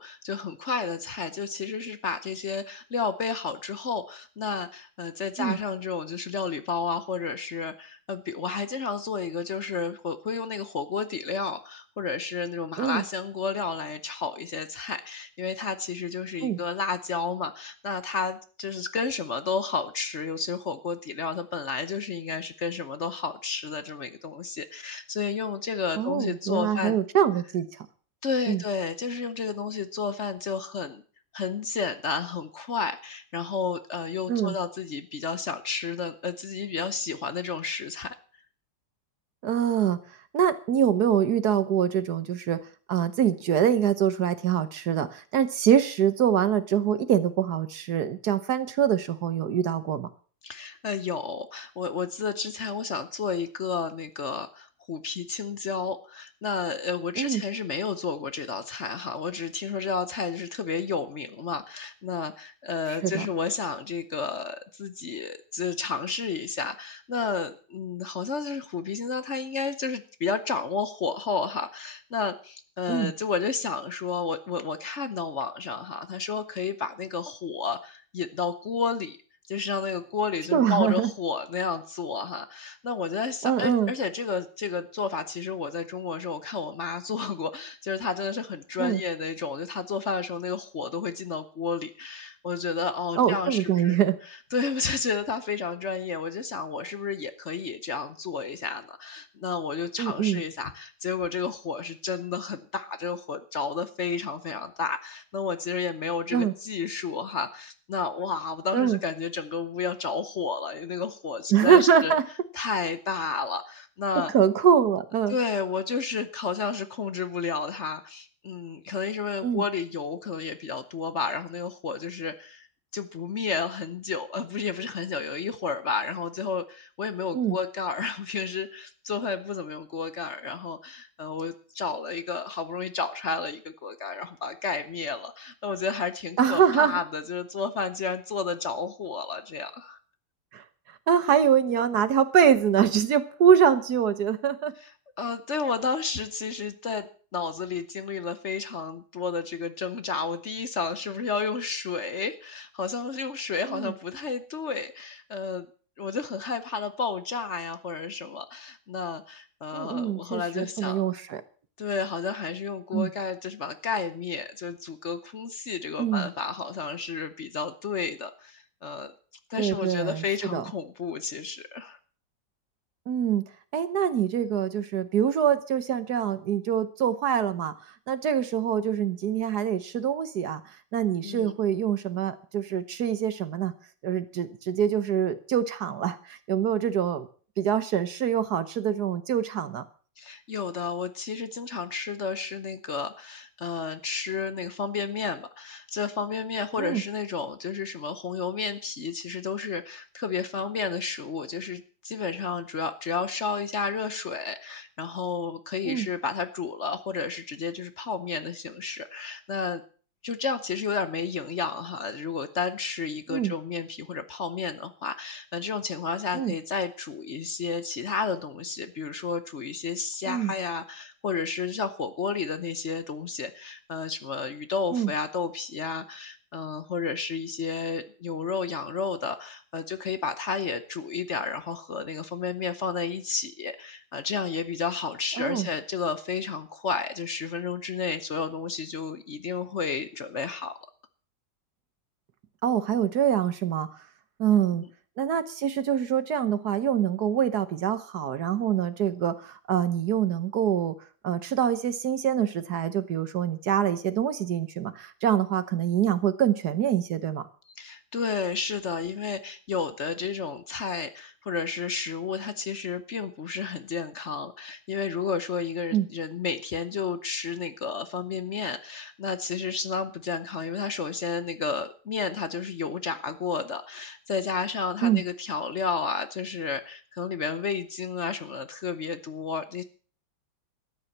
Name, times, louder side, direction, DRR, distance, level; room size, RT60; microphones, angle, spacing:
voice 1, 0.0-27.0 28.2-31.0 31.3-38.1 50.4-79.2 79.5-94.0 94.5-112.1 112.5-114.3 115.3-122.7 122.9-140.0 144.8-144.9 145.2-155.7 156.0-161.2 161.8-169.1 169.5-172.0 181.2-181.6 190.2-209.8 210.2-240.7 244.7-244.9 257.8-279.8, left 5 dB, 50° left, 12 dB, 0.9 m, -31 dB
voice 2, 26.0-27.7 28.5-28.6 34.3-34.6 39.4-40.0 40.3-42.6 42.9-50.1 57.2-57.4 63.0-63.3 72.9-73.1 80.5-81.1 83.4-83.9 88.8-89.0 93.2-94.2 100.0-100.4 106.3-106.5 108.7-109.0 111.5-112.2 114.3-115.3 119.4-119.6 127.3-127.6 136.4-137.0 140.5-140.6 141.1-144.7 153.7-153.9 159.7-161.4 162.9-163.1 166.0-166.3 169.6-170.2 170.5-170.6 173.1-173.4 173.7-177.7 178.1-180.6 180.9-183.7 184.0-187.3 187.6-189.8 196.8-197.0 205.8-206.1 213.3-213.5 216.3-216.5 220.3-220.5 224.9-225.1 235.4-235.7 242.6-243.9 244.4-244.8 245.2-250.9 251.2-257.4 265.9-266.1 275.0-275.2, right 9 dB, 65° right, 13 dB, 1.4 m, -24 dB
13.0 x 9.6 x 7.2 m, 0.41 s
omnidirectional pair, 2.0 m